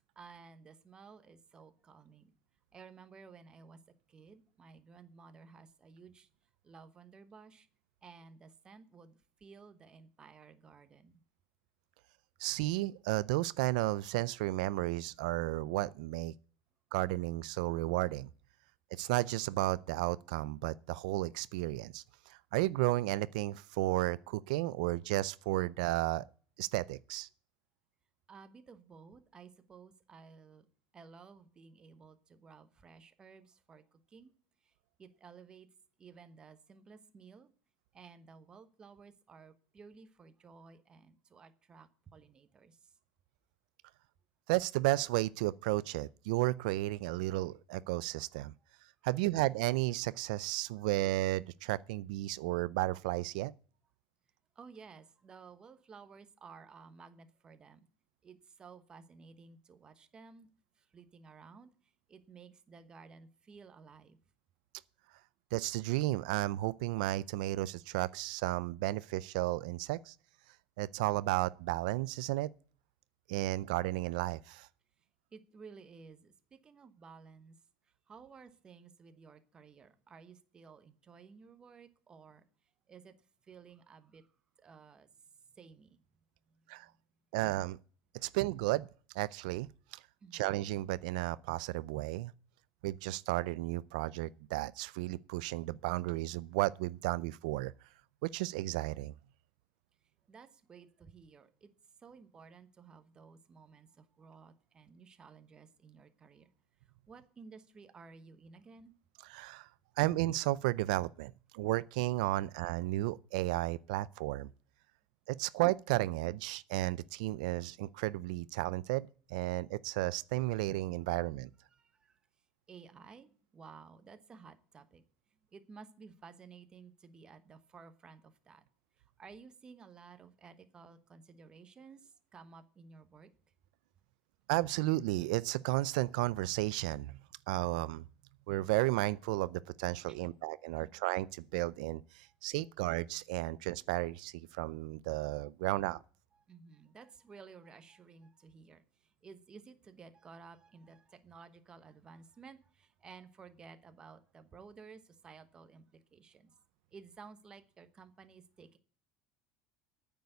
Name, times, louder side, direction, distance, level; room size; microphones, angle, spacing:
voice 1, 0.2-2.3 2.7-3.8 4.1-6.3 6.6-7.7 8.0-11.2 28.3-30.7 30.9-34.3 34.6-34.7 35.0-35.7 36.0-37.5 37.9-42.9 54.5-57.9 58.2-60.5 60.8-64.2 75.3-77.5 78.1-82.5 82.9-83.2 83.4-84.3 84.6-85.1 85.5-86.0 90.2-90.4 100.3-101.7 102.0-106.5 107.1-108.9 121.7-122.2 122.7-125.0 125.5-128.6 129.2-133.3 140.1-140.4 140.8-140.9 142.3-142.4 146.3-156.6 156.9-158.8, right 5 dB, 20° right, 1.1 m, -55 dB
voice 2, 12.4-16.3 16.9-18.3 18.9-26.3 26.6-27.3 44.5-48.5 49.0-53.5 65.5-70.1 70.8-72.5 73.3-74.7 86.7-86.9 87.3-87.8 88.2-88.9 89.1-89.7 89.9-90.0 90.3-92.3 92.8-97.7 98.2-99.1 109.3-109.7 110.0-114.5 115.3-121.5 134.5-137.2 137.5-138.0 138.5-146.0, right 18 dB, 85° right, 0.4 m, -33 dB
9.4 x 6.9 x 8.0 m
cardioid pair, 165°, 4 cm